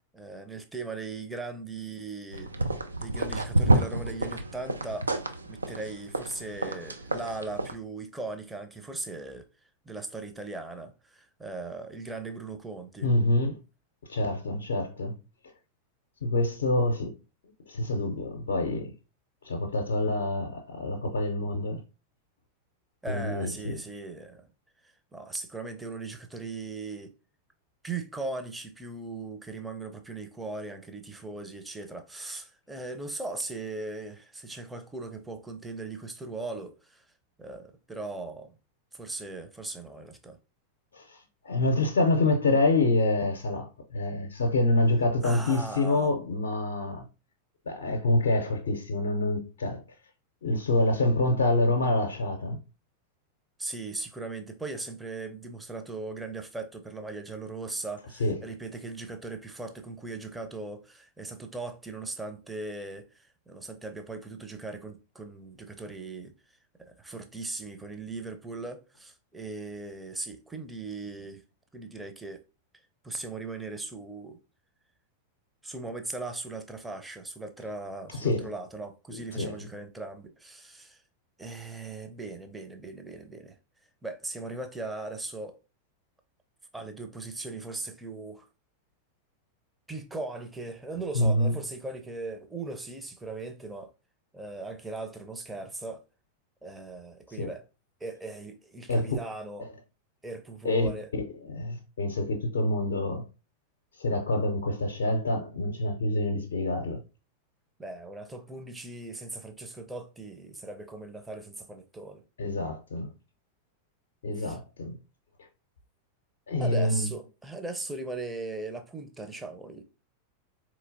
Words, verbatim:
eh, nel tema dei grandi, dei grandi giocatori della Roma degli anni Ottanta, metterei forse l'ala più iconica, anche forse della storia italiana, eh, il grande Bruno Conti. Mhm. Certo, certo. Su questo sì, senza dubbio. Poi ci ha portato alla, alla Coppa del Mondo Eh, sì, duemilaventi. sì. eh. No, sicuramente è uno dei giocatori più iconici, più che rimangono proprio nei cuori anche dei tifosi, eccetera. Eh, non so se, se c'è qualcuno che può contendergli questo ruolo, eh, però forse, forse no, in realtà. E un altro esterno che metterei è Salah. Eh, so che non ha giocato Ah, tantissimo, ma beh, è comunque è fortissimo. non- non- cioè, il suo- la sua impronta alla Roma l'ha lasciata. sì, sicuramente. Poi ha sempre dimostrato grande affetto per la maglia giallorossa. Sì, Ripete che il giocatore più forte con cui ha giocato è stato Totti, nonostante, nonostante abbia poi potuto giocare con, con giocatori eh, fortissimi, con il Liverpool. E sì, quindi, quindi direi che possiamo rimanere su, su Mohamed Salah sull'altra fascia, sull'altra- sull'altro sì, lato, no? Così li facciamo sì. giocare entrambi. Eh, bene, bene, bene, bene, bene. Beh, siamo arrivati a- adesso alle due posizioni forse più, più iconiche. Eh, Non lo so, no, Mhm. forse iconiche uno sì, sicuramente, ma eh, anche l'altro non scherza. Eh, e quindi, Sì. beh, è, è il, il E, pu- capitano, è il e- pupone. e- penso che tutto il mondo sia d'accordo con questa scelta, non ce n'è più bisogno di spiegarlo. Beh, una top undici senza Francesco Totti sarebbe come il Natale senza panettone. Esatto, esatto. Ehm, Adesso, adesso rimane la punta, diciamo,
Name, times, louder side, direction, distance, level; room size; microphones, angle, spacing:
voice 1, 0.1-2.5 3.0-5.1 5.5-9.5 9.9-13.1 23.0-24.5 24.8-27.1 27.8-37.1 37.4-38.6 38.9-40.4 45.2-46.1 53.6-66.3 66.8-71.4 71.7-72.4 73.0-74.4 75.6-81.0 81.4-83.6 84.0-85.6 86.7-88.5 89.9-93.9 94.3-96.0 96.6-97.6 98.0-99.7 100.2-101.1 107.8-112.2 114.4-114.6 116.6-119.8, right 3 dB, 10° right, 0.6 m, -38 dB
sound 1, 2.3-7.7, right 2 dB, 80° right, 0.4 m, -29 dB
voice 2, 13.0-13.6 14.1-15.2 16.2-17.1 17.7-18.9 19.4-21.8 23.1-23.8 40.9-41.2 41.4-47.0 47.7-49.8 50.4-52.6 58.2-58.4 78.1-78.5 79.1-79.7 91.1-91.5 97.4-97.5 98.9-99.2 100.6-100.9 101.4-103.3 104.0-107.0 112.4-113.1 114.2-115.0 116.5-117.1, left 2 dB, 65° left, 0.6 m, -26 dB
4.3 x 3.0 x 2.5 m
figure-of-eight pair, 90°, 0 cm